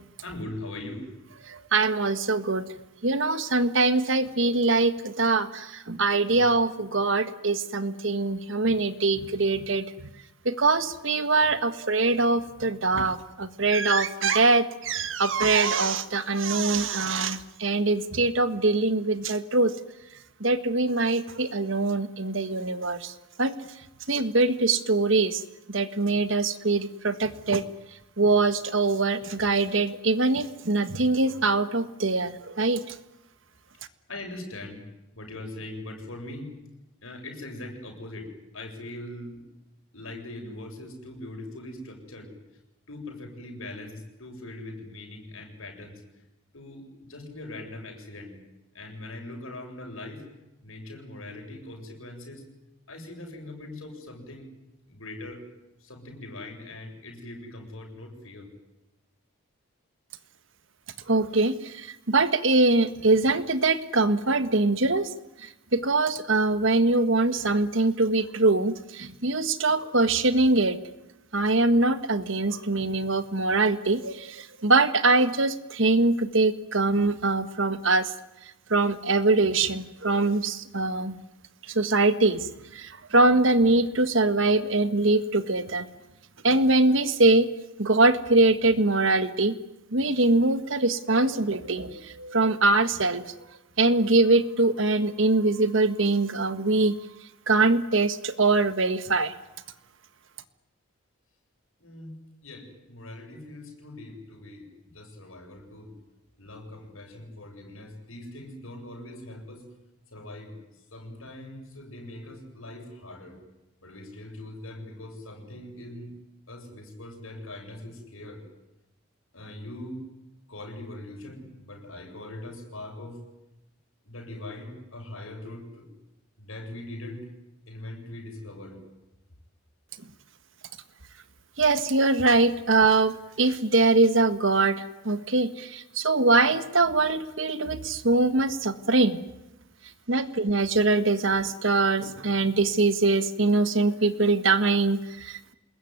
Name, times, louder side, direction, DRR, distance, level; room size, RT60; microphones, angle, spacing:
voice 1, 0.2-1.1 6.3-6.4 34.1-34.8 35.1-36.5 37.0-39.4 39.9-42.3 42.9-46.0 46.5-48.3 48.7-50.2 50.6-52.4 52.9-54.5 54.9-55.4 55.8-58.5 101.8-105.9 106.4-109.6 110.1-110.6 110.9-113.4 113.8-116.1 116.5-118.4 119.3-120.0 120.5-123.2 124.0-125.9 126.4-127.3 127.7-128.8, left 1 dB, 75° left, 3 dB, 7.7 m, -41 dB
voice 2, 1.5-2.7 3.0-9.8 10.4-19.7 20.4-23.1 23.4-23.5 24.1-25.4 25.7-27.6 28.2-32.9 61.1-65.1 65.4-70.8 71.3-78.1 78.7-81.1 81.7-85.9 86.4-87.5 87.8-89.5 89.9-93.2 93.8-96.9 97.5-99.3 131.6-139.2 140.1-145.5, right 3 dB, 65° right, 11 dB, 1.5 m, -23 dB
27.0 x 21.5 x 9.5 m, 0.94 s
head